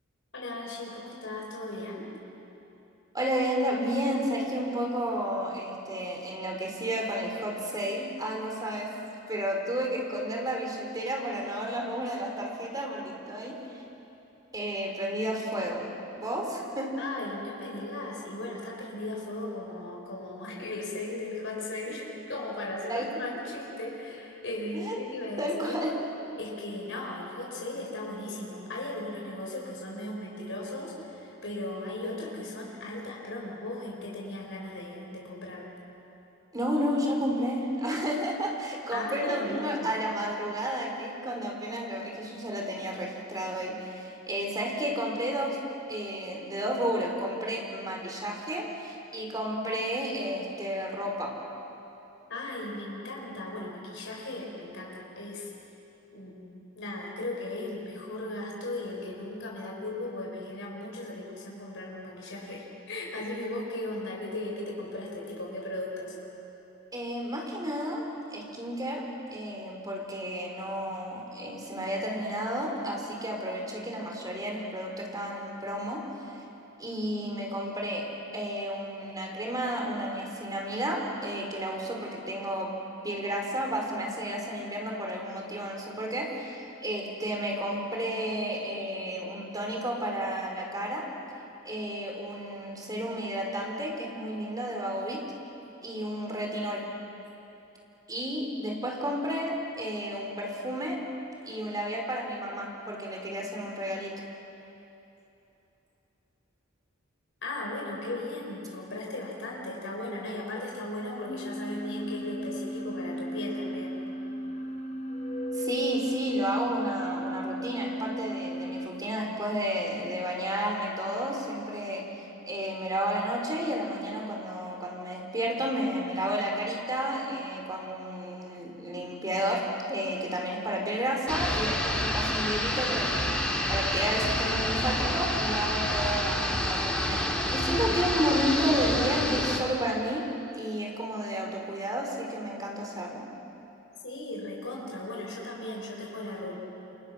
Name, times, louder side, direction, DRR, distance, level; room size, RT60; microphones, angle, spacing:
voice 1, 0.3-2.1 17.0-25.9 26.4-35.7 38.9-39.9 52.3-55.5 56.1-66.2 107.4-114.0 144.0-146.5, left 2 dB, 65° left, -1 dB, 5.9 m, -37 dB
voice 2, 3.1-8.9 9.3-13.6 14.5-15.9 16.1-17.0 22.9-23.1 24.7-25.0 25.4-25.9 36.5-45.6 45.9-51.3 66.9-68.0 68.3-69.0 69.3-76.0 76.8-78.1 78.3-82.7 83.0-91.1 91.6-95.2 95.8-96.8 98.1-101.0 101.4-104.1 115.5-129.6 129.9-133.3 133.7-140.2 140.5-143.2, equal, 20° right, 0 dB, 4.3 m, -32 dB
sound 1, 111.3-118.9, equal, 30° left, 1.3 m, -35 dB
sound 2, 131.3-139.6, left 1 dB, 5° left, 2.8 m, -28 dB
28.5 x 27.5 x 6.4 m, 3.0 s
head